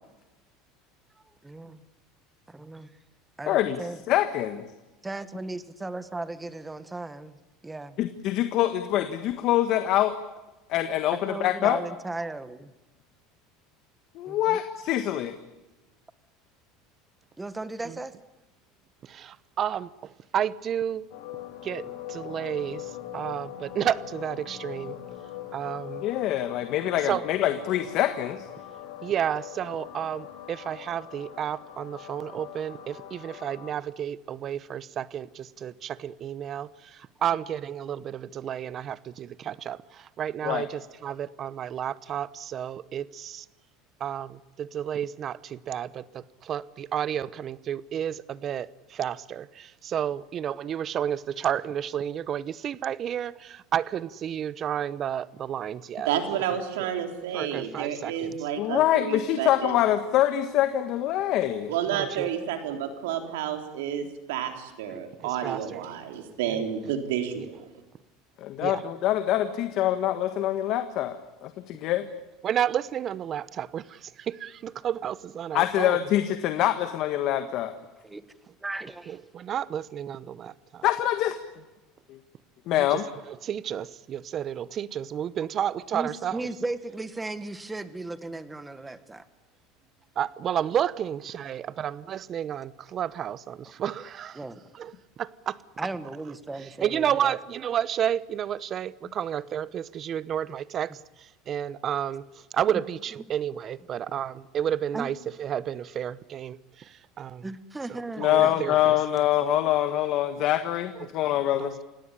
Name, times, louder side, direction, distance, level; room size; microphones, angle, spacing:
voice 1, 1.1-1.8 2.5-2.9 3.4-4.0 5.0-8.0 11.1-12.7 14.3-14.6 17.4-18.1 61.1-61.2 64.9-65.0 78.0-78.3 78.6-79.2 85.9-89.2 94.4-94.7 95.8-97.4 104.9-105.1 107.4-108.7, right 2 dB, 10° right, 1.6 m, -36 dB
voice 2, 3.5-3.8 4.1-4.6 8.0-10.2 10.7-11.8 14.1-15.3 26.0-28.5 40.4-40.6 58.6-61.7 68.4-72.1 75.5-77.7 80.8-81.4 82.1-82.2 82.7-83.0 108.2-111.7, left 12 dB, 55° left, 1.6 m, -25 dB
voice 3, 19.0-21.1 21.6-25.0 25.5-26.1 27.0-27.3 29.0-43.5 44.0-56.1 56.8-56.9 57.3-58.4 61.9-62.3 65.2-65.9 66.9-67.0 67.4-67.5 68.6-68.8 72.4-76.0 79.1-80.9 82.7-83.0 83.3-86.5 90.2-94.4 94.7-94.9 95.5-95.6 96.8-107.5 107.9-109.0 111.0-111.1 111.6-111.8, right 9 dB, 35° right, 0.9 m, -31 dB
sound 1, 21.1-33.7, left 11 dB, 80° left, 4.8 m, -41 dB
voice 4, 56.1-59.8 61.7-67.7, right 9 dB, 85° right, 3.7 m, -30 dB
28.5 x 17.5 x 10.0 m
supercardioid pair, 125°, 0 cm